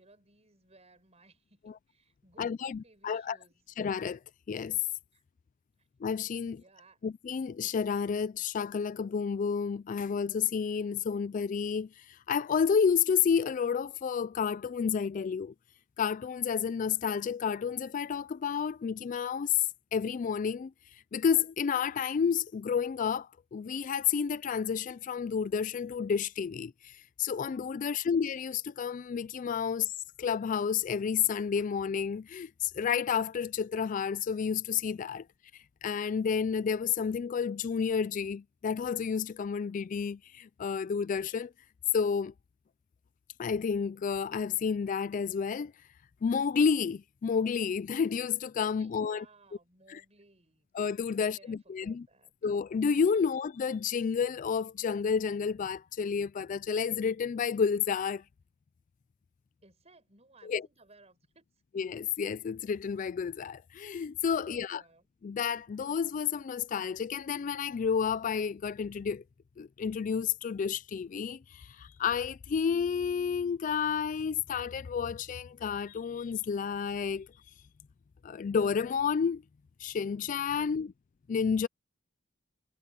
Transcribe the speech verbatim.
You know, these were my I go-to would. T V I've, I've seen shows. Shararat. Yes, I've seen. Yeah, I've seen Shararat, Shakalaka Boom Boom. I have also seen Sonpari. I've also used to see a lot of uh, cartoons. I tell you, cartoons as in nostalgic cartoons. If I talk about Mickey Mouse every morning, because in our times growing up, we had seen the transition from Doordarshan to Dish T V. So on Doordarshan, there used to come Mickey Mouse Clubhouse every Sunday morning, s- right after Chitrahar. So we used to see that. And then there was something called Junior G that also used to come on D D uh, Doordarshan. So I think uh, I have seen that as well. Mowgli, Mowgli, that used to come on yeah, Mowgli. uh, How can Doordarshan I forget again. that? So, do you know the jingle of Jungle Jungle Baat Chaliye Pata Chala is written by Gulzar? Is it? No, I Yes. wasn't aware of this. Yes, yes, it's written by Gulzar. So yeah, Yeah. that those were some nostalgic. And then when I grew up, I got introduced introduced to Dish T V. I think I started watching cartoons like uh, Doraemon, Shin Chan, Ninja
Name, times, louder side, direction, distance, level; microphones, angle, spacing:
voice 1, 0.0-3.6 5.1-5.2 5.8-5.9 6.4-7.0 27.7-28.1 29.6-29.8 35.1-35.3 48.8-50.7 51.2-52.3 53.1-53.3 59.6-61.6 64.4-65.1 80.6-80.9, right 2 dB, 35° right, 6.3 m, -61 dB
voice 2, 2.4-3.4 3.8-4.2 4.5-4.8 6.0-6.6 7.0-15.5 16.0-19.6 19.9-20.7 21.1-29.9 30.2-35.2 35.8-41.5 41.9-42.3 43.4-45.7 46.2-49.2 49.9-50.0 50.7-52.0 52.4-58.2 60.4-60.7 61.7-64.8 65.2-69.2 69.6-77.3 78.2-79.4 79.8-80.9 81.3-81.7, left 6 dB, 40° left, 0.3 m, -30 dB
head